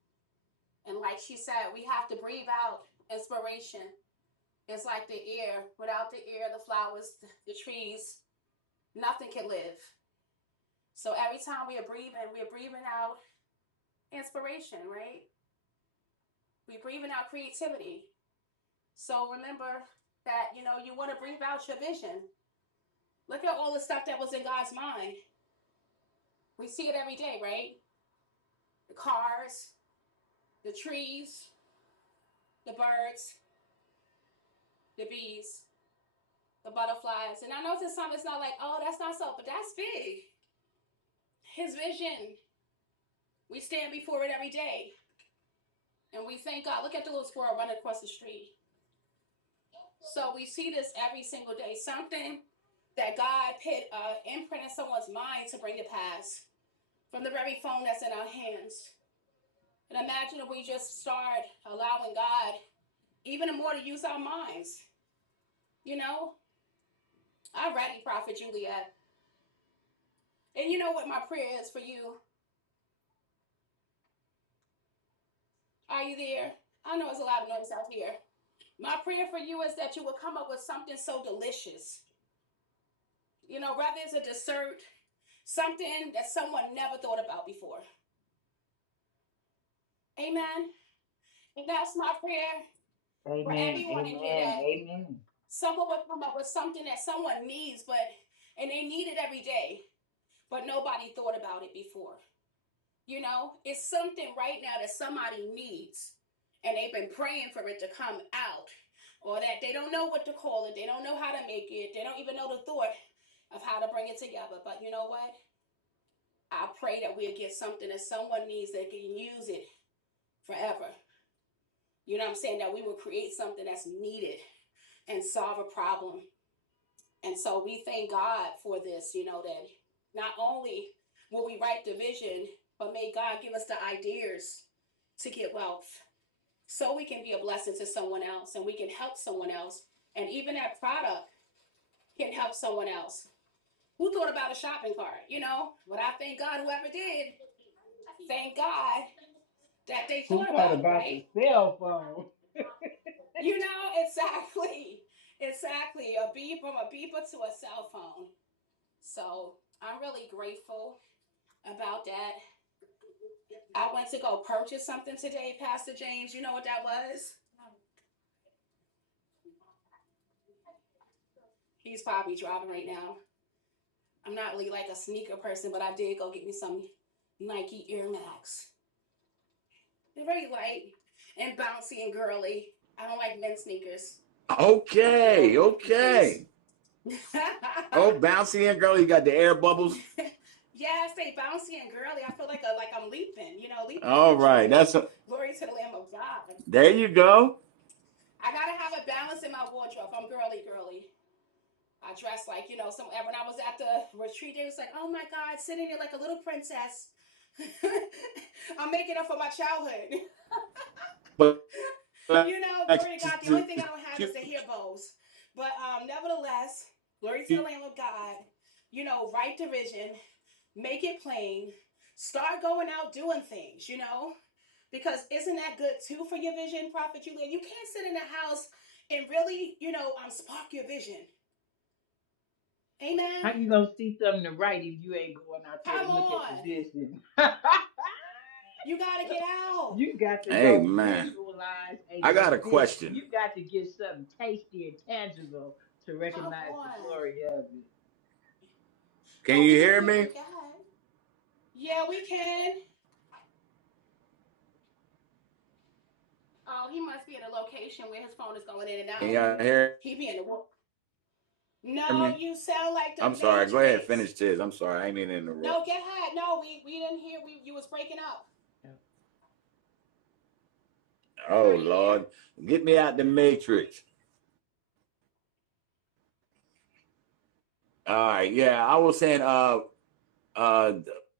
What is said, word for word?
And like she said, we have to breathe out inspiration. It's like the air. Without the air, the flowers, the trees, nothing can live. So every time we are breathing, we are breathing out inspiration, right? We're breathing out creativity. So remember that, you know, you want to breathe out your vision. Look at all the stuff that was in God's mind. We see it every day, right? The cars, the trees, the birds, the bees, the butterflies. And I know to some it's not like, oh, that's not so, but that's big. His vision. We stand before it every day. And we thank God. Look at the little squirrel running across the street. So we see this every single day. Something that God put uh, imprint in someone's mind to bring to pass. From the very phone that's in our hands. And imagine if we just start allowing God even more to use our minds. You know? I'm ready, Prophet Juliet. And you know what my prayer is for you? Are you there? I know it's a lot of noise out here. My prayer for you is that you will come up with something so delicious. You know, whether it's a dessert, something that someone never thought about before. Amen. And that's my prayer. Amen. For everyone in here. That Amen. Someone will come up with something that someone needs, but and they need it every day, but nobody thought about it before. You know, it's something right now that somebody needs, and they've been praying for it to come out, or that they don't know what to call it. They don't know how to make it. They don't even know the thought of how to bring it together. But you know what? I pray that we'll get something that someone needs that can use it forever. You know what I'm saying? That we will create something that's needed and solve a problem. And so we thank God for this, you know, that not only will we write the vision, but may God give us the ideas to get wealth so we can be a blessing to someone else and we can help someone else. And even that product can help someone else. Who thought about a shopping cart, you know? But I thank God whoever did, thank God that they thought Who thought about it, about the right? cell phone? You know, exactly. Exactly. A beep from a beeper to a cell phone. So I'm really grateful about that. I went to go purchase something today, Pastor James. You know what that was? He's probably driving right now. I'm not really like a sneaker person, but I did go get me some Nike Air Max. They're very light and bouncy and girly. I don't like men's sneakers. Okay, okay. Oh, bouncy and girly. You got the air bubbles. Yes, they bouncy and girly. I feel like a, like I'm leaping, you know, leaping. All right, that's a, glory to the Lamb of God. There you go. I gotta have a balance in my wardrobe. I'm girly, girly. I dress like, you know, some. When I was at the retreat, they was like, "Oh my God, sitting there like a little princess." I'm making up for my childhood. But you know, glory to God. The only thing I don't have is the hair bows. But um, nevertheless, glory to the Lamb of God. You know, write the vision, make it plain, start going out doing things, you know, because isn't that good too for your vision, Prophet Julia? You can't sit in the house and really, you know, um, spark your vision. Amen. How you gonna see something to write if you ain't going out there Come to look on. At the vision? You gotta get out. You got to Amen. Visualize. I got a vision. Question. You got to get something tasty and tangible to recognize the glory of it. Can oh, you hear me? Yeah, we can. Oh, he must be in a location where his phone is going in and out. Can y'all hear? He be in the work. No, you sound like the I'm sorry. Go ahead, finish this. I'm sorry. I ain't mean to interrupt. No, get ahead. No, we, we didn't hear. We you was breaking up. Oh, Lord. Get me out the matrix. All right. Yeah, I was saying uh uh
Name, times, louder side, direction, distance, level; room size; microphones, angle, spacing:
voice 1, 0.8-2.8 3.1-3.9 4.7-8.1 8.9-9.9 11.0-13.2 14.1-15.2 16.7-18.0 19.0-19.9 20.3-22.2 23.3-25.2 26.6-27.7 29.0-29.7 30.6-31.5 32.7-33.3 35.0-35.6 36.6-40.2 41.4-42.3 43.5-45.0 46.1-48.5 49.7-52.4 53.0-56.4 57.1-58.9 59.9-62.6 63.2-64.8 65.8-66.3 67.5-68.8 70.5-72.2 75.9-76.5 76.8-78.2 78.8-82.0 83.5-84.9 85.5-87.9 90.2-90.7 91.6-92.6 93.4-94.6 95.6-99.8 100.5-102.2 103.1-106.1 106.6-113.1 113.5-115.4 116.5-119.7 120.5-121.0 122.1-126.2 127.2-129.7 130.1-130.9 131.3-132.5 132.8-134.6 135.2-136.0 136.7-139.8 140.1-141.2 142.2-143.2 144.0-147.3 148.0-149.4 149.9-151.1 152.6-152.7 153.4-158.3 159.1-159.5 159.8-160.9 161.6-162.5 163.0-167.7 171.8-173.2 174.2-176.9 177.4-178.7 180.2-180.9 181.2-182.7 183.0-184.2 185.2-186.4 187.0-188.1 189.8-194.8 195.3-196.6 198.4-201.1 202.0-211.1 211.7-216.9 217.2-218.4 218.9-220.3 220.8-221.8 222.2-224.4 224.9-231.3 233.0-233.5 235.8-236.7 238.8-240.0 246.3-247.2 249.3-250.8 251.7-252.8 253.3-253.4 256.7-259.4 260.0-260.6 261.8-264.2 265.6-268.4 271.6-272.2, left 1 dB, 35° left, 2.4 m, -35 dB
voice 2, 93.3-95.2 150.0-152.2 152.6-152.9 153.3-153.4 233.4-236.4 236.6-238.8 239.2-239.3 239.9-245.7 246.1-246.7 247.0-247.8 259.2-259.7 268.8-269.0, left 7 dB, 80° left, 3.2 m, -31 dB
voice 3, 184.5-186.4 187.9-189.9 194.0-195.0 196.7-197.5 211.4-211.5 212.3-212.5 212.9-213.0 213.5-213.6 214.2-214.3 217.5-217.6 240.5-241.3 242.2-243.0 249.5-250.3 259.2-259.9 262.1-262.3 263.2-265.7 271.4-272.2 272.6-273.9 278.1-279.8 280.6-281.2, right 14 dB, 85° right, 2.7 m, -22 dB
12.5 x 6.7 x 2.4 m
omnidirectional pair, 4.9 m